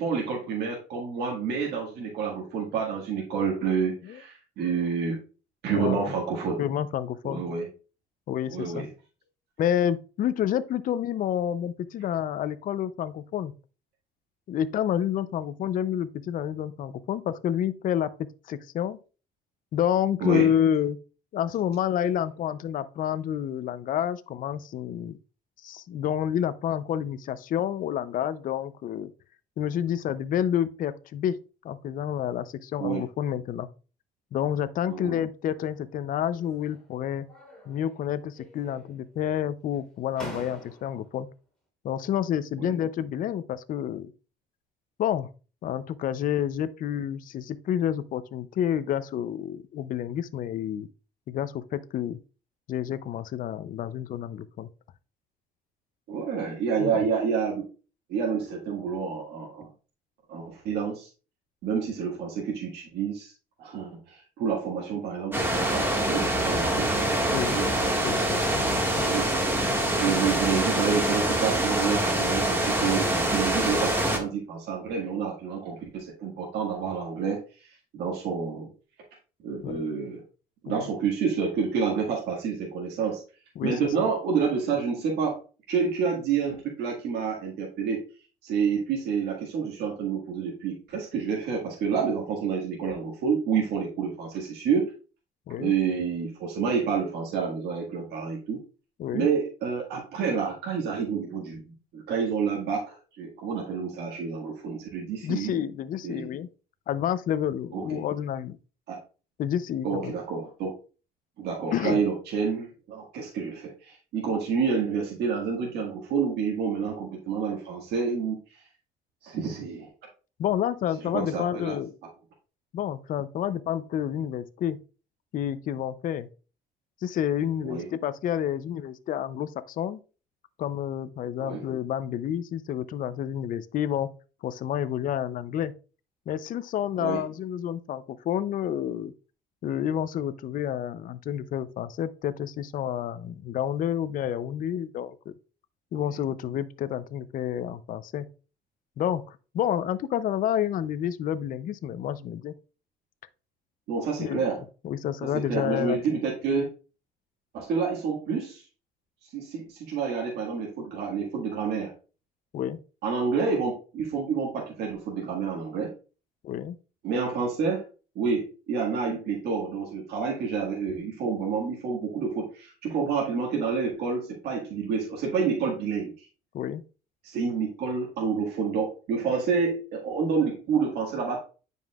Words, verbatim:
font l'école primaire comme moi, mais dans une école anglophone, pas dans une école plus, euh, purement francophone. Purement francophone. Oui, oui. Oui, c'est oui, ça. Oui. Mais plutôt, j'ai plutôt mis mon, mon petit dans, à l'école francophone. Étant dans une zone francophone, j'ai mis le petit dans une zone francophone parce que lui fait la petite section. Donc, oui. euh, à ce moment-là, il est encore en train d'apprendre le langage, comment donc il apprend encore l'initiation au langage. Donc, euh, je me suis dit ça devait le perturber en faisant la, la section oui. anglophone maintenant. Donc, j'attends qu'il ait peut-être un certain âge où il pourrait mieux connaître ce qu'il est en train de faire pour pouvoir l'envoyer en section anglophone. Donc, sinon, c'est bien d'être bilingue parce que, bon, en tout cas, j'ai pu saisir plusieurs opportunités grâce au, au bilinguisme et, et grâce au fait que j'ai commencé dans, dans une zone anglophone. Ouais, il y a, il y a, il y a, il y a, il y a un certain boulot en, en, en freelance, même si c'est le français que tu utilises pour la formation, par exemple. Anglais, mais on a rapidement compris que c'est important d'avoir l'anglais dans son euh, dans son cursus, que, que l'anglais fasse partie de ses connaissances. Oui, maintenant, au-delà de ça, je ne sais pas, tu, tu as dit un truc là qui m'a interpellé, et puis c'est la question que je suis en train de me poser depuis. Qu'est-ce que je vais faire? Parce que là, mes enfants sont dans une école anglophone où ils font les cours de français, c'est sûr, oui. et forcément, ils parlent le français à la maison avec leurs parents et tout. Oui. Mais euh, après, là, quand ils arrivent au niveau du... quand ils ont leur bac, comment on appelle ça chez les anglophones? C'est le D C I. D C I, le D C I, oui. Advanced Level okay. ou Ordinary. Ah. Le D C I. Ok, d'accord. Donc, d'accord. Quand ils l'obtiennent, qu'est-ce que je fais? Ils continuent à l'université dans un truc anglophone ou bien ils vont maintenant complètement dans le français ou... C'est... Bon, là, ça, ça va dépendre... Ça de... Bon, ça, ça va dépendre de l'université qu'ils vont faire. Si c'est une université, oui. parce qu'il y a des universités anglo-saxonnes, comme euh, par exemple oui. Bambeli, s'ils se retrouvent dans ces universités, vont forcément évoluer en anglais. Mais s'ils sont dans oui. une zone francophone, euh, euh, ils vont se retrouver en, en train de faire le français, peut-être s'ils sont à Gaoundé ou bien à Yaoundé, donc euh, ils vont se retrouver peut-être en train de faire en français. Donc, bon, en tout cas, ça ne va rien enlever sur le bilinguisme, moi je me dis. Non, ça c'est clair. Oui, ça sera déjà... Mais je me dis peut-être que, parce que là, ils sont plus... Si, si, si tu vas regarder par exemple les fautes, les fautes de grammaire, oui. en anglais, ils vont, ils font, ils vont pas te faire de fautes de grammaire en anglais. Oui. Mais en français, oui, il y en a une pléthore. Donc, c'est le travail que j'ai avec eux. Ils font vraiment, ils font beaucoup de fautes. Tu comprends rapidement que dans l'école, c'est pas équilibré. C'est pas une école bilingue. Oui. C'est une école anglophone. Donc, le français, on donne les cours de français là-bas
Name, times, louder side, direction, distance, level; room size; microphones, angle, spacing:
voice 1, 0.0-5.2 5.6-6.6 7.2-7.7 8.5-8.9 20.2-20.5 32.8-33.0 34.9-35.2 42.6-42.8 56.1-57.7 58.1-59.7 60.3-61.1 61.6-63.3 63.6-66.9 67.2-68.1 69.0-69.3 70.0-78.7 79.4-80.2 80.6-83.2 83.6-85.4 85.7-88.1 88.4-94.9 95.6-98.6 99.1-105.6 106.0-106.3 107.7-108.0 108.9-109.0 109.8-110.7 111.4-118.6 119.2-119.9 121.0-121.7 127.6-127.9 131.4-131.6 137.0-137.2 145.9-146.0 153.9-154.6 155.4-156.7 157.5-158.6 159.3-161.9 163.0-165.9 167.0-167.8 168.2-176.3 177.2-181.4, right 6 dB, 75° right, 1.7 m, -29 dB
voice 2, 5.7-6.0 6.6-7.5 8.3-8.9 9.6-13.5 14.5-19.0 19.7-21.0 21.3-25.2 25.6-29.1 29.6-31.4 31.6-33.7 34.3-37.3 37.7-41.3 41.8-44.1 45.0-45.3 45.6-50.9 51.3-52.2 52.7-54.7 56.8-57.0 67.3-67.6 68.0-68.6 68.9-69.0 69.7-70.0 79.6-79.8 80.7-80.9 83.6-84.1 95.5-95.7 99.0-99.3 105.2-106.5 106.9-108.6 109.4-110.1 111.7-112.0 120.4-121.9 122.7-124.8 125.3-126.3 127.0-130.0 130.6-134.1 134.4-135.7 136.3-139.1 139.6-145.2 145.9-148.3 149.0-152.5 154.2-154.4 154.8-156.2 162.5-162.8 166.4-166.8 176.5-176.8, left 10 dB, 55° left, 0.5 m, -29 dB
Door Slam, 36.3-36.9 37.3-38.0 38.3-39.1 39.7-39.8 40.2-41.1, equal, 5° left, 3.6 m, -44 dB
sound 1, 65.3-74.2, right 1 dB, 15° right, 1.7 m, -25 dB
9.4 x 5.4 x 2.4 m
cardioid pair, 110°, 17 cm